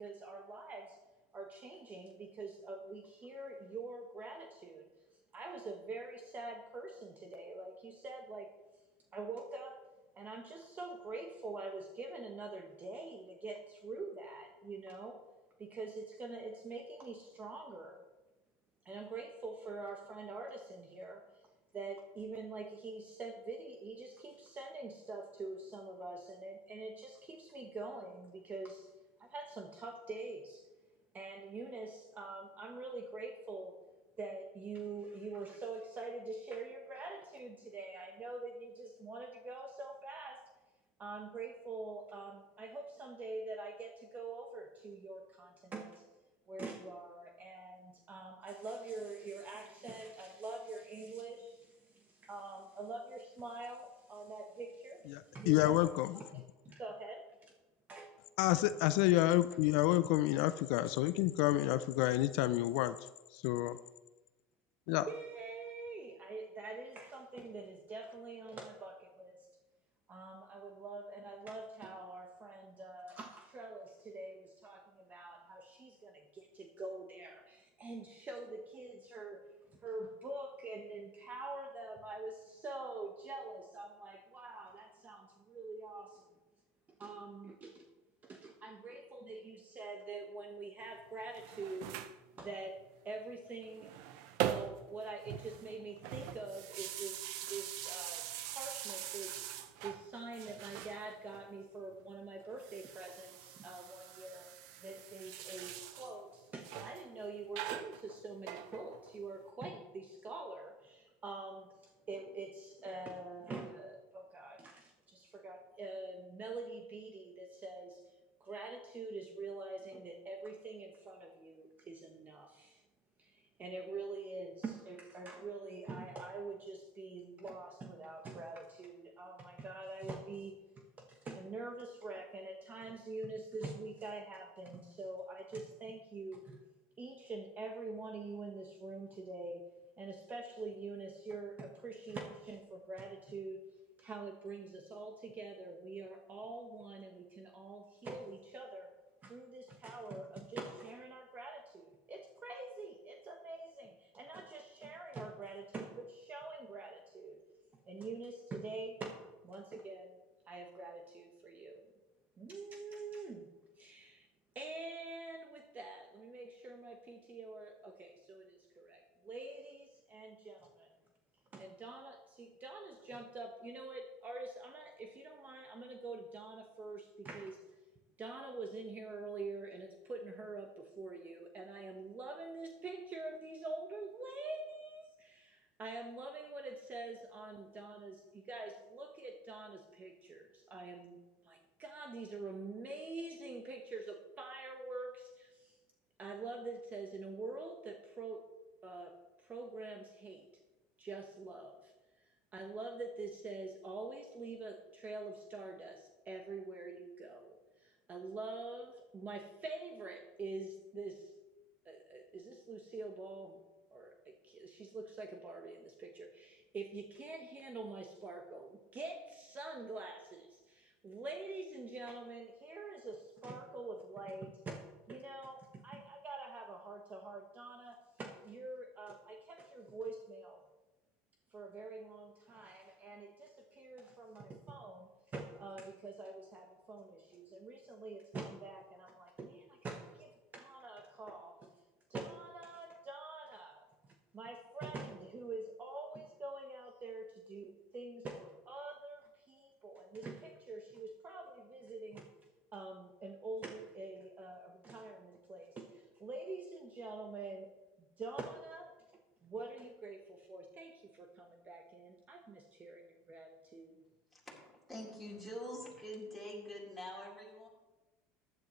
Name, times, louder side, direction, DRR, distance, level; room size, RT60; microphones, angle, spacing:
voice 1, 0.0-0.8 1.3-2.1 2.4-4.4 5.3-6.9 7.3-7.7 8.0-8.4 9.1-9.7 10.2-13.5 13.8-15.1 15.8-18.0 18.9-20.6 20.9-21.2 21.7-26.9 27.3-28.2 28.5-28.7 29.3-30.4 31.1-31.9 32.2-33.7 34.2-40.3 41.0-42.3 42.6-43.9 44.1-45.2 45.7-45.8 46.5-47.8 48.1-51.4 52.3-55.0 55.3-55.9 56.8-57.2 57.9-58.0 65.1-67.6 67.9-68.9 69.2-69.3 70.1-73.3 73.5-73.8 74.1-74.3 74.6-74.8 75.1-75.6 76.8-77.3 77.8-79.4 79.8-82.3 82.6-85.2 85.6-86.0 87.0-87.5 88.6-91.8 92.4-92.7 93.1-93.8 94.4-97.1 97.5-98.2 98.6-99.3 99.8-103.3 103.6-104.4 104.8-105.7 106.0-106.2 106.5-107.9 108.2-110.7 111.2-111.5 112.1-112.5 112.8-113.9 114.3-114.6 115.4-117.1 117.6-117.9 118.5-121.3 121.9-122.0 122.3-122.4 123.6-128.9 129.2-130.5 131.3-136.4 137.0-139.5 140.0-142.6 142.9-143.5 144.1-145.1 145.4-147.1 147.5-148.9 149.3-150.2 150.5-151.6 152.4-152.9 153.3-153.6 154.2-155.9 156.3-156.9 157.2-157.3 157.9-159.1 159.5-160.0 160.5-161.0 161.6-161.7 162.5-163.4 164.6-167.7 169.3-169.7 170.1-170.3 171.5-172.1 172.6-174.8 175.2-177.0 177.2-177.5 178.2-180.6 181.0-185.0 185.8-188.1 188.5-190.1 190.7-191.1 191.9-194.0 194.4-195.1 196.2-197.8 198.2-198.4 198.8-199.1 199.5-200.0 200.2-200.4 201.1-201.7 202.5-204.7 205.0-205.9 206.3-207.4 208.1-208.9 209.1-210.7 210.9-211.1 212.7-213.5 215.2-215.8 216.7-218.7 219.0-219.1 219.6-220.2 221.0-223.1 223.4-224.8 225.1-225.6 225.8-227.9 228.2-229.3 229.7-230.4 231.5-232.2 232.5-233.3 233.8-234.4 234.7-235.0 235.3-237.0 237.6-238.8 239.8-240.0 240.7-241.5 242.1-243.7 244.4-247.2 247.5-247.7 247.9-248.3 248.7-249.2 249.8-250.4 250.7-251.4 251.7-252.2 252.7-254.6 254.9-255.1 255.5-255.6 256.2-256.7 257.0-257.6 258.2-258.9 259.5-260.2 260.5-260.9 261.7-261.8 262.3-262.4 262.8-262.9 263.3-263.8, right 3 dB, 30° right, 3 dB, 1.1 m, -45 dB
voice 2, 55.1-56.2 58.4-63.0 63.3-63.8 64.9-65.1, left 15 dB, 80° left, 14 dB, 0.4 m, -29 dB
sound 1, 91.2-92.2 93.6-95.0 95.2-100.0 100.3-101.5 102.5-106.1 106.6-107.0 107.5-109.1, right 12 dB, 75° right, 0.7 m, -43 dB
voice 3, 264.3-267.7, equal, ahead, -5 dB, 4.0 m, -46 dB
15.0 x 11.0 x 3.2 m, 1.1 s
supercardioid pair, 125°, 6 cm